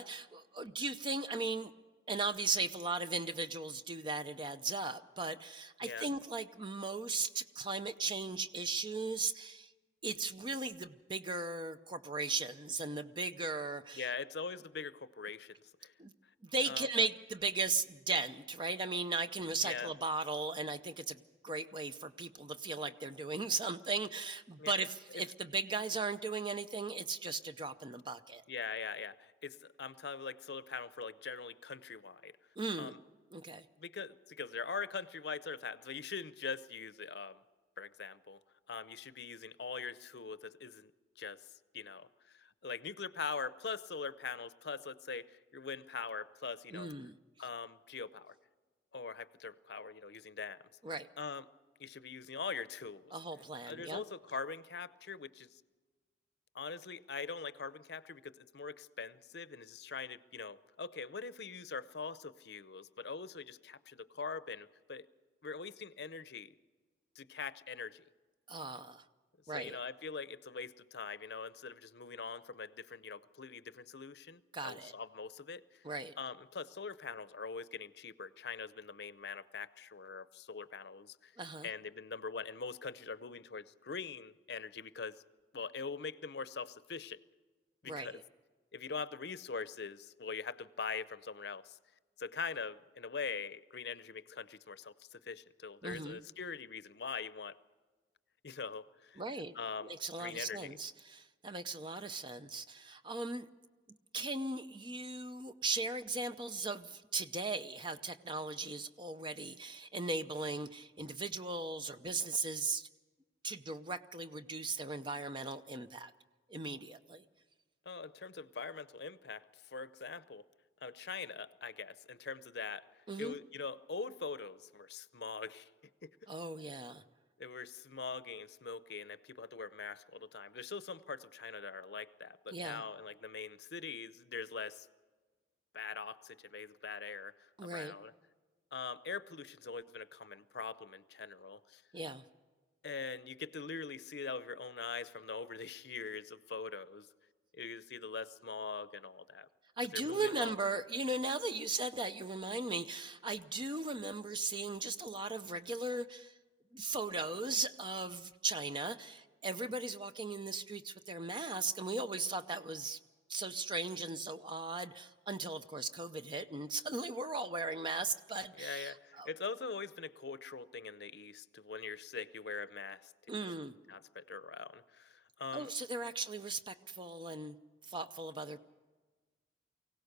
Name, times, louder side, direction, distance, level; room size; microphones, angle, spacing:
voice 1, 0.0-1.7 2.1-9.7 10.0-14.1 16.0-16.1 16.4-28.4 32.6-33.0 33.3-33.6 46.7-47.1 50.8-51.1 53.1-54.0 68.5-69.0 69.5-69.8 74.5-74.9 75.8-76.1 81.4-81.7 87.8-88.2 95.8-96.2 99.2-99.5 99.8-103.5 104.1-112.9 113.4-116.1 116.5-117.2 123.1-123.4 126.3-127.0 132.5-132.8 137.6-137.9 141.9-142.2 149.8-156.3 156.7-163.0 163.3-169.3 173.3-173.7 175.5-177.6 177.8-178.6, right 3 dB, 25° right, 0.6 m, -37 dB
voice 2, 13.9-15.5 15.8-15.9 16.7-16.9 19.6-19.9 24.6-24.7 28.5-32.3 32.8-33.0 33.8-37.4 37.8-38.4 38.7-40.9 41.2-46.9 47.4-48.3 48.9-50.6 51.2-51.5 51.8-53.1 53.7-55.6 56.5-65.1 65.4-66.5 67.2-68.0 69.5-75.8 76.2-81.3 81.6-85.2 85.5-87.2 87.8-88.2 88.7-91.8 92.2-97.6 98.4-99.2 99.5-99.9 100.2-100.8 117.9-120.4 120.8-122.9 123.2-125.7 126.0-126.1 127.4-134.9 135.7-138.1 138.7-141.8 142.8-147.1 147.5-149.5 149.9-150.5 168.6-173.1 173.9-175.7, left 5 dB, 65° left, 0.6 m, -43 dB
23.5 x 17.0 x 6.7 m
head